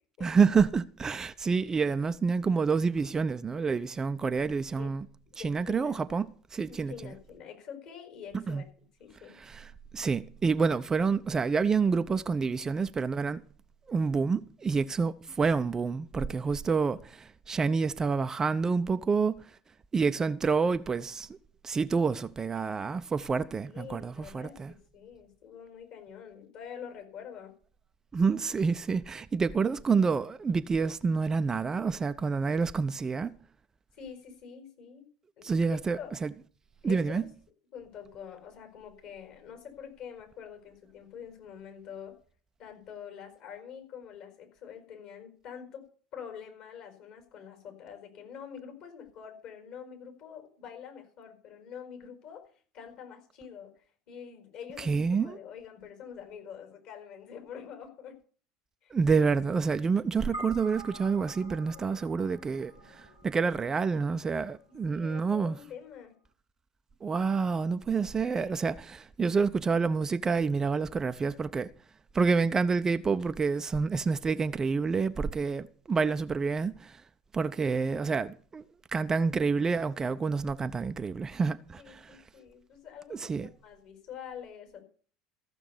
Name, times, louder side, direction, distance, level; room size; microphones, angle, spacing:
voice 1, 0.2-5.1 5.4-7.1 8.5-8.6 9.3-13.4 13.9-19.6 19.9-21.4 21.6-24.7 28.1-33.3 35.4-36.3 36.8-37.2 54.8-55.4 58.9-65.6 67.0-71.7 72.1-77.0 77.3-78.6 78.9-82.2 83.1-83.5, right 5 dB, 20° right, 0.5 m, -28 dB
voice 2, 5.3-6.0 6.7-8.6 9.0-9.4 23.6-27.5 34.0-35.0 35.4-36.2 36.8-37.3 37.7-42.1 42.6-45.8 46.1-52.5 52.7-58.2 58.8-58.9 64.9-66.2 81.8-84.9, left 8 dB, 55° left, 4.7 m, -46 dB
sound 1, 60.3-64.9, right 1 dB, 80° left, 2.3 m, -46 dB
14.5 x 6.8 x 8.2 m
figure-of-eight pair, 70°, 3 cm